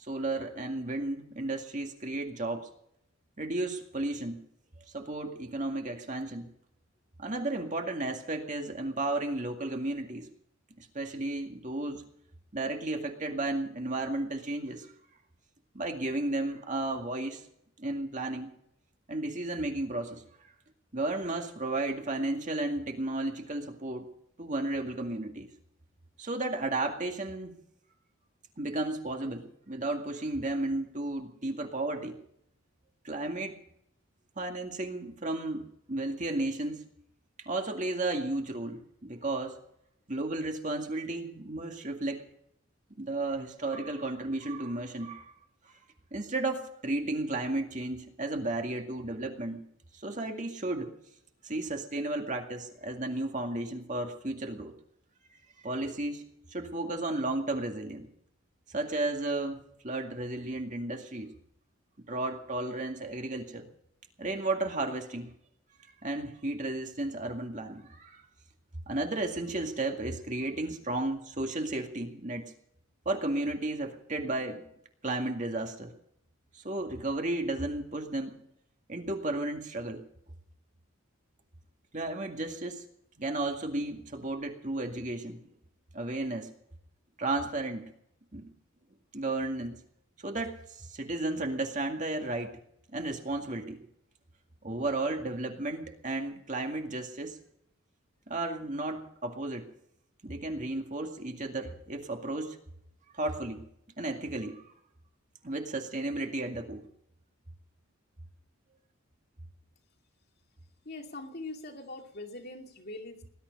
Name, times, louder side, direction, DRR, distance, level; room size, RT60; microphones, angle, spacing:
voice 1, 0.0-2.7 3.4-4.4 4.9-6.5 7.2-10.3 10.8-12.0 12.5-14.9 15.7-17.4 17.8-18.5 19.1-20.5 20.9-24.1 24.4-25.5 26.2-27.5 28.6-32.2 33.0-33.5 34.4-36.8 37.4-39.6 40.1-42.2 43.0-45.3 45.6-45.7 46.1-49.6 49.9-50.9 51.4-54.7 55.6-58.1 58.7-61.3 62.1-63.7 64.2-65.3 66.0-68.2 68.9-72.4 73.1-74.6 75.0-75.9 76.5-78.4 78.9-80.0 81.9-82.8 83.2-85.5 85.9-86.5 87.2-87.8 88.3-88.5 89.1-89.8 90.2-92.6 92.9-93.8 94.6-97.4 98.3-99.7 100.2-102.6 103.1-103.6 104.0-104.6 105.4-106.8, right 2 dB, 35° right, 4 dB, 2.1 m, -33 dB
voice 2, 110.8-113.3, left 2 dB, 50° left, 3 dB, 2.5 m, -42 dB
19.5 x 12.0 x 5.3 m, 0.72 s
head